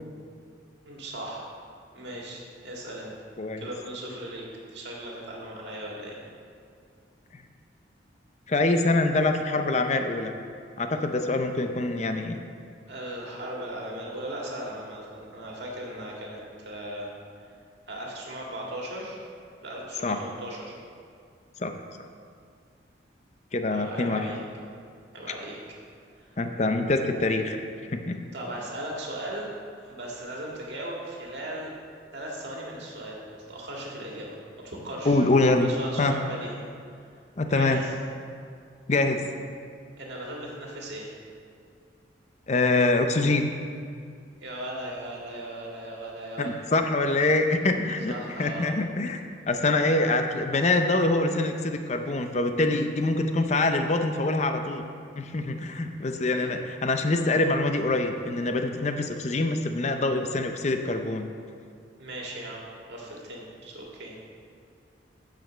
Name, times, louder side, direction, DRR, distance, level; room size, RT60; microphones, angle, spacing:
voice 1, 0.8-1.5 1.9-3.1 3.6-6.2 12.9-17.1 17.9-19.2 19.6-20.8 23.7-24.4 25.1-25.6 26.2-26.4 28.3-29.5 29.8-31.7 32.1-34.4 34.6-35.2 35.6-36.6 37.5-37.9 40.0-41.1 44.4-46.6 48.1-48.7 56.3-56.6 62.0-64.2, right 1 dB, 65° right, -3 dB, 1.8 m, -37 dB
voice 2, 3.4-3.7 8.5-10.3 10.8-12.4 20.0-20.2 21.6-21.7 23.5-24.3 26.4-27.6 27.9-28.2 35.1-35.7 36.0-36.1 37.4-37.8 38.9-39.2 42.5-43.5 46.4-48.1 48.4-49.2 49.5-54.8 55.2-61.3, left 2 dB, 35° left, 6 dB, 0.6 m, -25 dB
9.2 x 5.1 x 6.7 m, 2.3 s
head